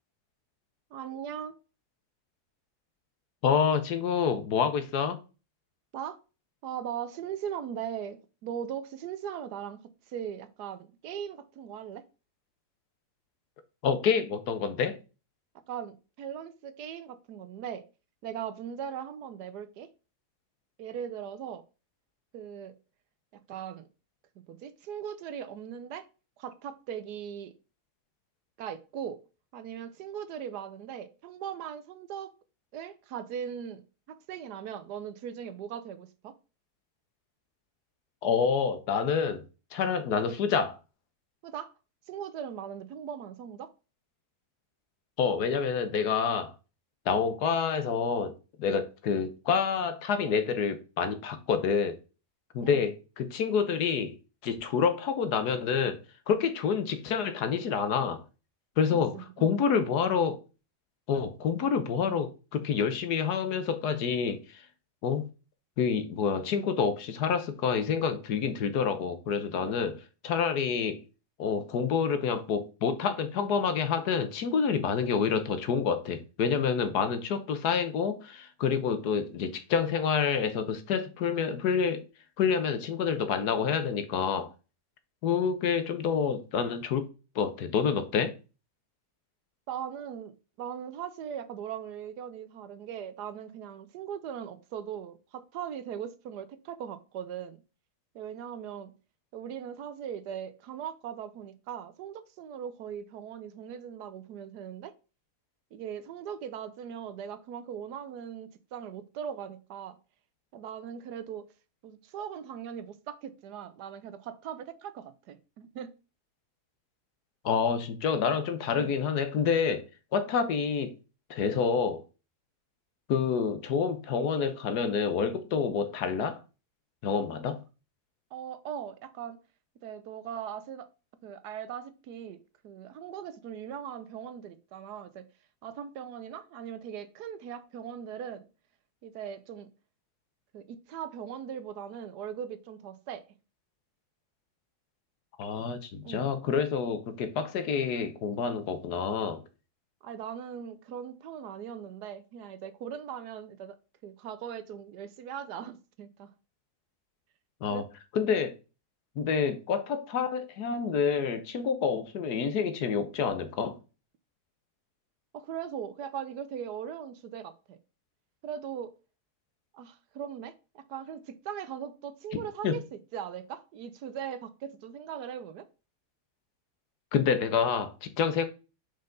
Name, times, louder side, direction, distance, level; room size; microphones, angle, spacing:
voice 1, 0.9-1.6 5.9-6.2 6.6-9.8 10.1-12.0 15.7-17.9 18.2-19.9 20.8-21.6 22.3-22.7 23.3-23.9 24.5-26.1 26.4-27.6 28.6-29.2 29.5-32.3 32.7-33.8 34.1-36.4 41.4-41.7 42.1-43.7 52.6-52.9 58.9-59.5 89.7-90.3 90.6-97.6 98.1-98.9 99.3-104.9 105.7-110.0 110.5-111.5 111.8-115.9 118.8-118.9 128.3-129.4 129.8-130.9 131.2-135.3 135.6-138.5 139.0-139.7 140.5-143.3 146.0-146.2 150.0-153.8 154.0-156.3 157.7-157.9 165.3-167.8 168.4-168.9 169.7-175.7, right 9 dB, 90° right, 1.3 m, -39 dB
voice 2, 3.4-5.2 13.8-15.0 38.2-39.4 39.7-40.8 45.2-46.5 47.1-48.3 48.6-52.0 52.5-54.2 54.4-56.0 56.3-58.2 58.8-60.4 61.1-64.6 65.0-65.3 65.8-71.0 71.4-82.0 82.4-84.5 85.2-87.1 87.3-88.3 117.4-119.9 120.1-120.9 121.3-122.0 123.1-126.4 127.0-127.6 145.4-149.4 157.6-157.8 158.1-158.5 159.2-163.8 172.6-172.8 177.1-178.4, left 6 dB, 80° left, 1.4 m, -28 dB
5.7 x 5.1 x 3.8 m
omnidirectional pair, 1.7 m